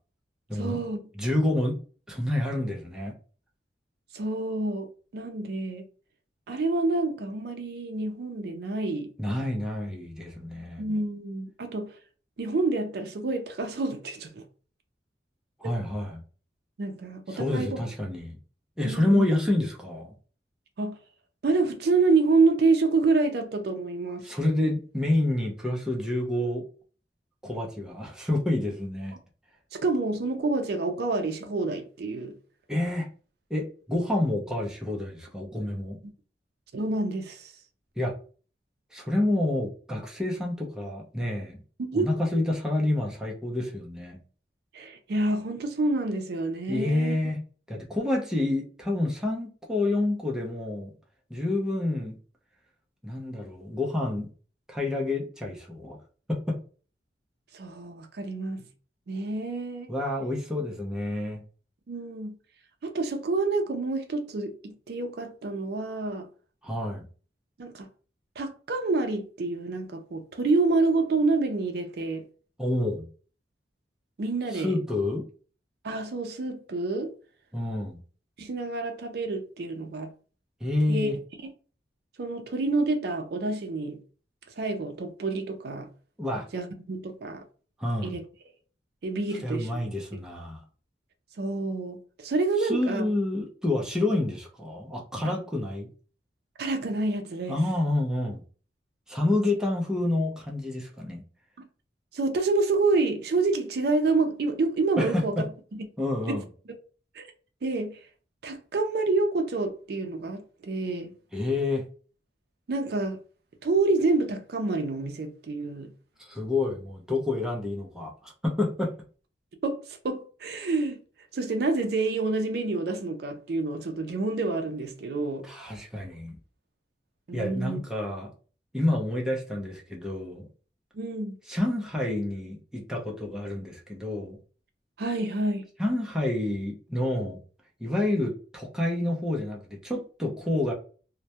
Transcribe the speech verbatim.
でも、そう、じゅうごもそんなにあるんですね。そう、なんで、あれはなんかあんまり日本でない。ないないですうね。ん、あと、日本でやったらすごい高そうってちょっと、はいはい。なんかおそうですね、高いと、確かに。え、それもうん、安いんですか？あ、まだ普通の日本の定食ぐらいだったと思います。それでメインにプラスじゅうご小鉢がすごいですね。しかもその小鉢がおかわりし放題っていう。えーえ、ご飯もおかわりし放題ですか？お米も。そうなんです。いや、それも学生さんとかね、お腹空いたサラリーマン最高ですよね。いやー、ほんとそうなんですよえね。え、だって小鉢多分さんこよんこでも十分、なんだろう、ご飯平らげちゃいそそう、わかります。う。ねわあ、美味しそうですね。え。うん。あと、食はなんかもう一つ言ってよかったのは、はなんか、タッカンマリっていうなんかこう、鶏を丸ごとお鍋に入れて、い。おお、みんなスーで、プ。ああ、そう、スープうん。しながら食べるっていうのがあっええ、て、その鶏の出たお出汁に、最後、トッポギとか、わ、じゃがいもとか入れうん。て、で、ビールと一緒それはうまいですに食べて。な。そう。それがスなんか、ープは白いんですか？あ、辛くない？辛くないやつああ、です。うんうん。サムゲタン風の感じですかね。そう、私もすごい、正直違いがも今、よ今もよく分かってないうんです。うん。で、タッカンマリ横丁っていうのがあって、ええ、なんか、通り全部タッカンマリのお店っていう、すごい。もうどこ選んでいいのか。そうそう。そしてなぜ全員同じメニューを出すのかっていうのはちょっと疑問ではあるんですけど、確かに。ういや、なんん、か、今思い出したんですけど、うん、上海に行ったことがあるんですけど、はいはい。上海の、いわゆる都会の方じゃなくて、ちょっと郊外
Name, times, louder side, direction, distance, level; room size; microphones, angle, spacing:
voice 1, 0.5-1.1 4.1-5.9 6.5-9.1 10.8-11.9 12.4-14.4 15.6-15.7 16.8-17.8 18.8-19.3 20.8-21.0 21.4-24.3 29.7-32.3 36.7-37.5 41.8-42.1 44.7-47.2 57.5-58.7 59.1-59.9 61.9-62.4 62.8-66.3 67.6-67.9 68.4-72.2 74.2-74.8 75.8-77.1 78.4-80.1 80.9-81.1 81.4-81.5 82.2-84.0 84.6-85.9 86.5-87.4 88.0-88.2 89.0-89.7 91.4-93.1 95.2-95.3 96.6-97.6 102.1-105.3 105.7-105.9 106.3-106.4 107.2-107.3 107.6-108.0 108.4-111.1 112.7-113.2 113.6-115.9 119.6-121.0 121.3-125.5 127.3-127.8 130.9-131.4 135.0-135.6, right 3 dB, 60° right, 0.4 m, -28 dB
voice 2, 1.2-1.8 2.1-3.1 9.2-10.8 15.6-16.2 17.3-18.3 18.8-20.1 24.2-26.6 27.4-29.2 32.7-33.1 33.5-36.0 38.0-38.1 38.9-41.6 41.9-44.2 46.7-47.4 47.7-50.9 51.3-52.1 53.0-54.3 54.7-56.0 56.3-56.6 59.9-61.4 66.6-67.1 72.6-73.1 74.5-75.2 77.5-78.0 80.6-81.2 86.2-86.5 87.8-88.1 89.4-90.6 92.6-95.9 97.5-98.4 99.1-101.2 105.0-105.3 106.0-106.5 111.3-111.8 116.3-119.0 125.4-126.4 127.3-128.3 128.7-130.5 131.5-134.4 135.8-137.4 137.8-140.7, left 1 dB, 5° right, 0.5 m, -28 dB
2.2 x 2.1 x 2.7 m
head